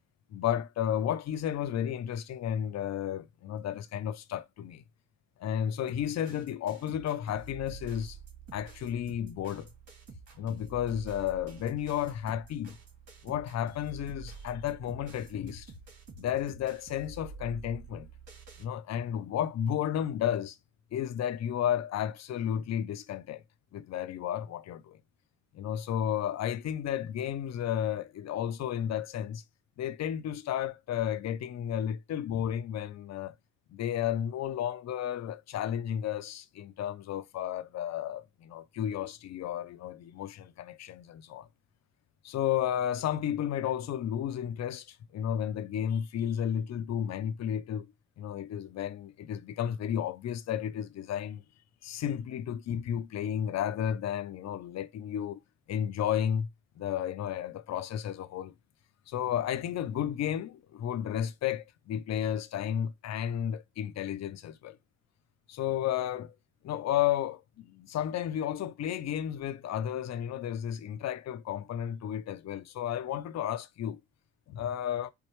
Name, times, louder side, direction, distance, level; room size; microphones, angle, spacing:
voice 1, 0.3-4.8 5.4-8.2 8.5-9.7 10.4-12.8 13.2-15.7 16.2-18.1 18.6-20.6 20.9-23.4 23.7-25.0 25.5-29.4 29.8-33.3 33.7-41.5 42.2-47.9 48.2-51.4 51.8-55.4 55.7-56.5 56.8-58.5 59.1-64.8 65.5-66.4 66.6-74.0 74.5-75.1, left 10 dB, 50° left, 0.5 m, -32 dB
sound 1, 5.9-18.7, right 3 dB, 40° right, 2.5 m, -48 dB
4.4 x 2.3 x 3.0 m
cardioid pair, 90°, 36 cm